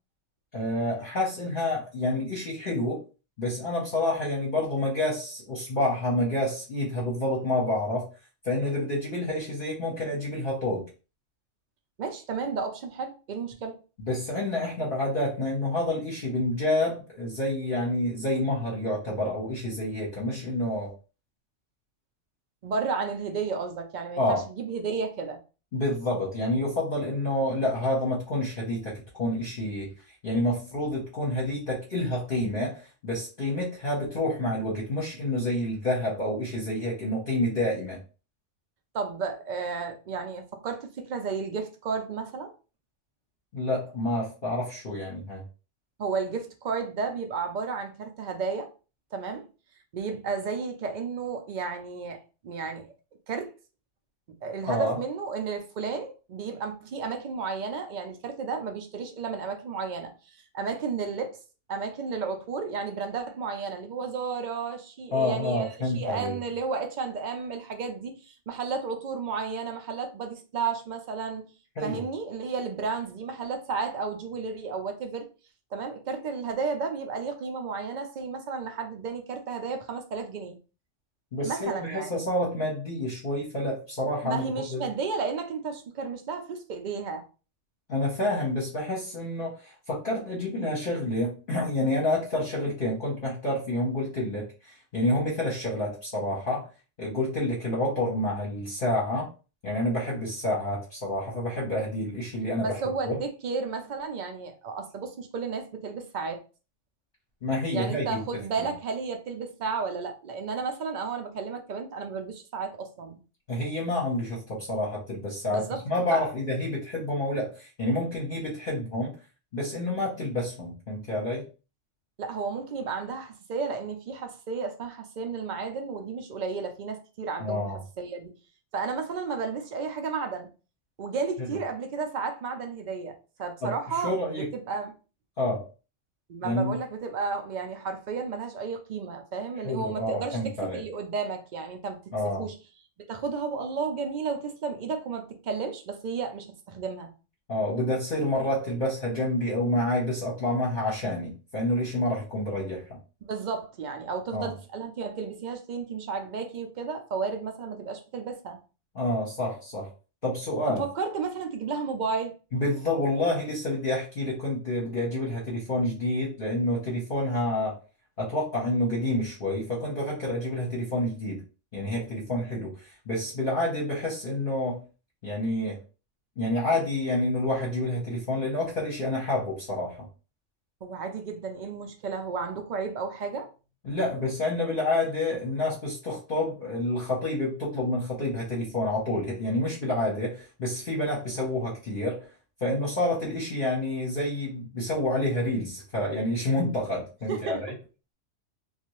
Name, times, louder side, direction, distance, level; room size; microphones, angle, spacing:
voice 1, 0.5-3.0 3.4-8.1 8.4-10.9 14.0-20.9 24.2-24.4 25.7-29.9 30.2-38.0 43.5-45.4 54.7-55.0 65.1-66.3 71.8-72.0 81.3-84.8 87.9-96.7 97.0-99.3 99.6-102.8 103.0-103.2 107.4-108.2 108.6-108.7 113.5-119.1 119.5-121.4 127.4-127.8 131.4-131.6 133.6-133.7 134.0-134.5 135.4-135.7 136.4-136.7 139.6-140.8 142.1-142.5 147.5-152.8 154.3-154.5 158.9-159.9 160.2-160.8 162.5-167.8 168.2-171.4 171.7-174.8 175.2-175.8 176.4-180.0 183.8-192.3 192.6-197.7, left 1 dB, 50° left, 1.0 m, -28 dB
voice 2, 12.0-13.8 22.6-25.4 38.9-42.5 46.0-48.7 49.1-49.5 49.9-52.9 53.3-53.5 54.4-60.1 60.5-61.4 61.7-65.7 65.9-71.5 71.8-75.3 75.7-80.5 81.4-82.2 84.2-87.2 102.6-106.4 107.7-113.2 115.5-115.8 116.1-116.3 122.2-128.3 128.7-130.5 131.0-133.1 133.4-134.9 136.3-140.4 140.7-142.0 142.2-142.5 143.1-147.1 153.2-158.6 160.7-162.3 180.8-183.5 197.3-197.6, right 5 dB, 50° right, 0.6 m, -32 dB
2.6 x 2.4 x 3.0 m
omnidirectional pair, 1.2 m